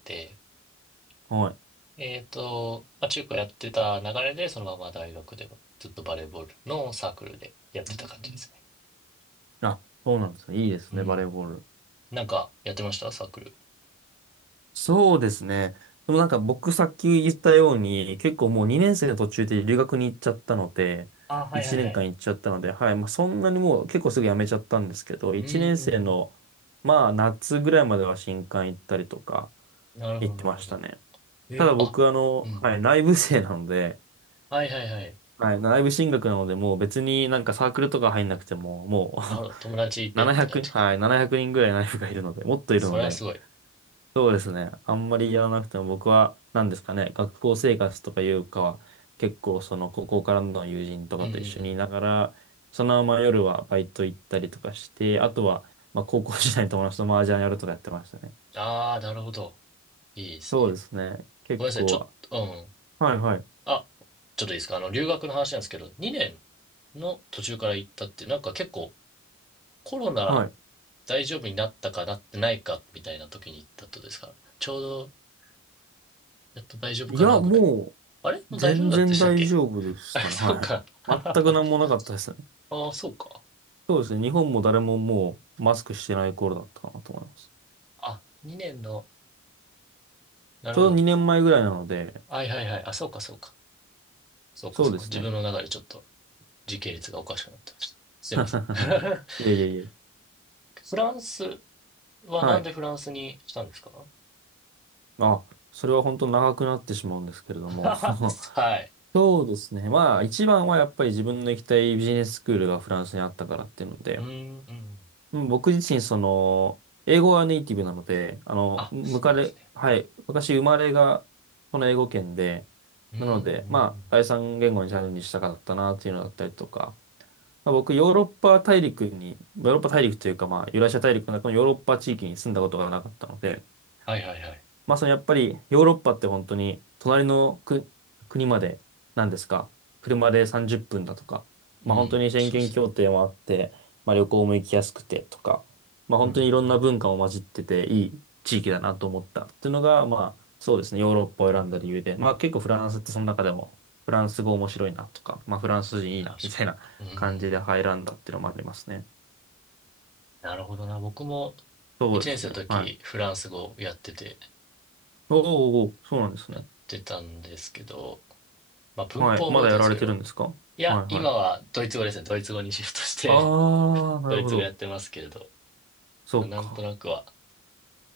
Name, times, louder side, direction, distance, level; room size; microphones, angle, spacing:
voice 1, 2.0-5.5 5.8-7.5 7.7-8.5 10.9-11.2 12.1-13.5 21.3-22.0 25.4-26.0 29.9-30.6 31.5-31.9 32.4-32.6 34.5-35.1 39.3-40.6 42.8-43.4 51.2-51.7 58.5-59.5 60.2-60.5 61.6-62.0 62.3-62.7 63.7-63.8 64.4-66.4 66.9-68.9 69.9-70.4 71.1-72.8 73.0-74.3 74.6-75.1 76.7-77.4 78.2-79.5 80.1-81.5 82.7-83.1 88.0-89.0 90.6-91.0 92.3-93.5 94.6-96.0 96.7-97.9 98.2-99.6 100.8-101.6 102.2-104.1 107.7-108.9 114.2-115.0 118.8-119.2 123.1-123.8 134.1-134.6 141.8-142.7 146.2-146.5 156.2-156.5 157.0-157.4 160.4-161.5 162.2-164.3 166.5-166.6 166.9-168.2 169.0-170.1 170.8-173.4 174.3-175.5 176.4-177.2, right 1 dB, ahead, 0.6 m, -31 dB
voice 2, 10.1-11.6 14.8-15.7 16.1-21.0 21.7-26.3 26.8-29.5 30.4-30.9 31.6-33.9 35.4-39.6 40.2-43.2 44.2-48.8 49.2-52.3 52.7-55.6 55.9-58.0 60.5-61.2 61.5-62.0 63.0-63.4 70.3-70.5 77.1-77.9 78.6-80.2 80.4-80.6 81.1-82.3 83.9-86.6 90.8-92.1 94.8-95.2 98.4-98.9 99.4-99.9 102.4-102.6 105.2-105.4 105.8-107.9 108.2-108.3 109.1-114.2 115.3-116.7 117.1-119.5 119.8-120.0 120.3-121.2 121.7-122.6 123.2-126.9 127.7-133.0 133.4-133.6 134.9-136.8 137.0-137.8 138.3-138.7 139.2-139.7 140.0-141.4 141.9-143.7 144.1-145.6 146.1-148.1 148.5-150.3 150.6-153.6 154.1-156.7 157.2-159.0 162.0-162.2 162.7-162.9 165.3-166.5 169.2-170.5 170.9-171.2 173.3-174.6 176.3-176.8, right 5 dB, 55° right, 0.4 m, -23 dB
3.1 x 2.5 x 3.0 m
head